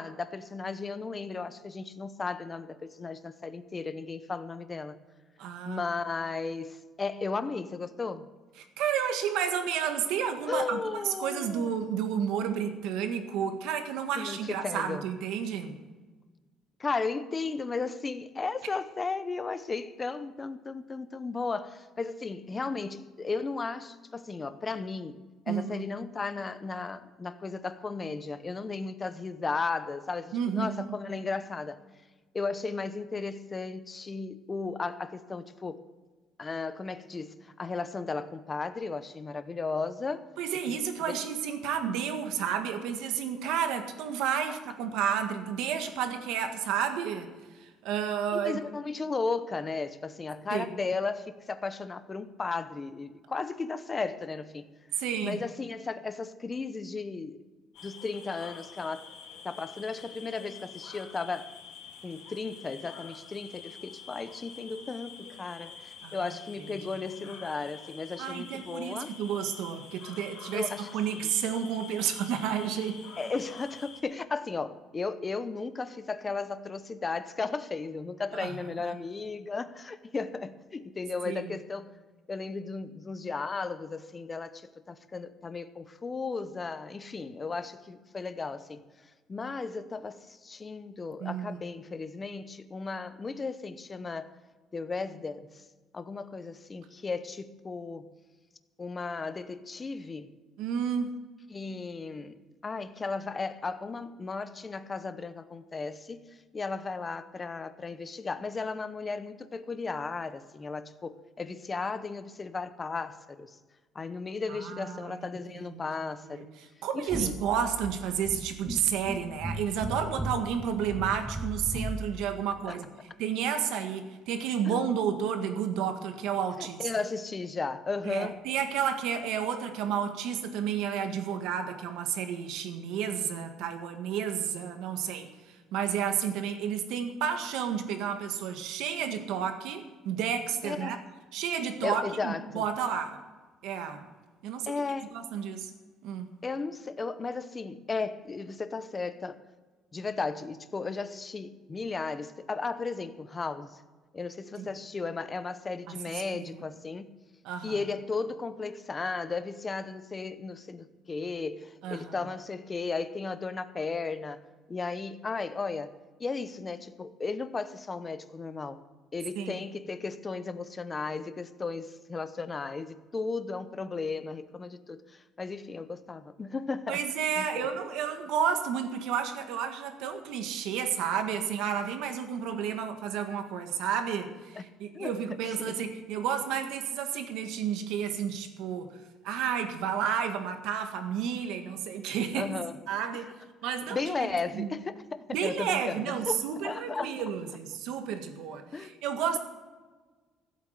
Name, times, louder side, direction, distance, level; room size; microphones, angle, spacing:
voice 1, 0.0-5.0 5.7-8.3 10.5-11.7 14.2-15.0 16.8-25.2 25.5-31.8 32.3-35.8 36.4-40.2 40.7-41.2 44.5-44.6 48.3-54.7 55.2-57.4 57.8-59.1 59.4-61.5 62.0-69.1 70.5-71.2 73.2-82.0 82.3-88.8 89.3-94.3 94.7-95.6 95.9-98.1 98.8-100.3 101.5-106.2 106.5-113.6 113.9-116.5 116.9-117.4 122.7-122.8 124.6-124.8 126.6-128.4 140.6-141.0 141.8-142.7 144.7-145.1 146.4-149.4 149.9-153.8 154.1-157.2 157.6-164.4 164.7-165.9 166.2-168.8 169.1-177.0 177.4-177.7 184.6-184.7 184.9-185.1 185.6-185.9 192.3-192.8 193.1-193.2 193.9-197.1 198.7-199.0, left 4 dB, 20° left, 0.9 m, -35 dB
voice 2, 5.4-5.8 8.6-10.8 11.1-15.8 25.5-25.9 30.3-31.0 40.4-47.3 47.6-48.6 50.5-50.7 55.0-55.4 66.0-66.3 66.6-66.8 68.2-73.0 78.4-78.9 81.3-81.5 91.2-91.6 100.6-101.2 114.5-115.3 115.6-115.8 116.2-116.4 116.8-122.9 123.2-126.9 128.0-135.3 135.7-141.0 141.3-143.2 143.6-144.1 144.4-144.7 145.1-145.7 146.0-146.3 154.6-154.7 155.9-156.0 156.4-156.6 157.4-157.8 161.8-162.2 169.4-169.6 176.9-188.9 189.2-192.5 192.9-193.3 193.6-194.7 195.3-199.4, right 8 dB, 90° right, 1.7 m, -31 dB
sound 1, 57.7-74.0, left 6 dB, 75° left, 3.8 m, -47 dB
sound 2, 117.1-122.1, equal, ahead, 1.0 m, -37 dB
15.5 x 8.4 x 8.1 m
cardioid pair, 150°, 0 cm